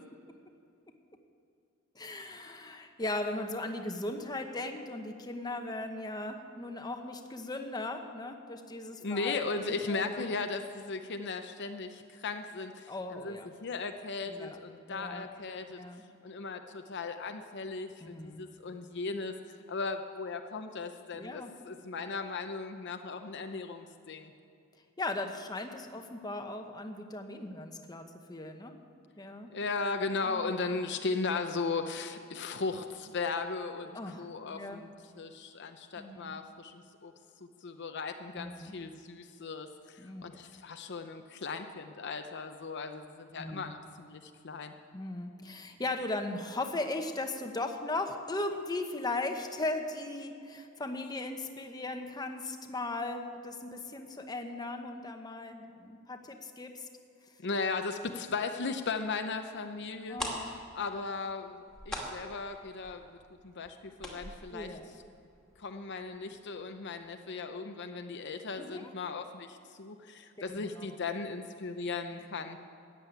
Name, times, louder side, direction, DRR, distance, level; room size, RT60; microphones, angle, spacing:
voice 1, 1.9-9.5 9.8-10.2 12.9-13.5 14.3-14.6 14.9-15.3 15.8-16.0 18.0-18.4 21.1-21.5 25.0-28.8 29.2-29.5 30.2-30.6 33.9-34.3 34.5-34.8 36.0-36.4 38.4-38.7 40.0-40.3 43.4-43.7 44.9-56.9 60.1-60.5 64.5-65.0 68.6-68.9 70.4-71.0, left 2 dB, 20° left, 5 dB, 1.0 m, -38 dB
voice 2, 9.0-15.8 16.2-19.3 19.7-24.3 29.5-37.1 37.6-44.7 57.4-63.2 63.4-64.8 65.6-72.6, left 4 dB, 55° left, 7 dB, 0.7 m, -37 dB
sound 1, 59.9-60.0 60.1-65.7 66.0-66.1 66.5-66.7 67.0-67.1, equal, 5° left, 2.3 m, -41 dB
14.0 x 8.5 x 9.5 m, 2.6 s
head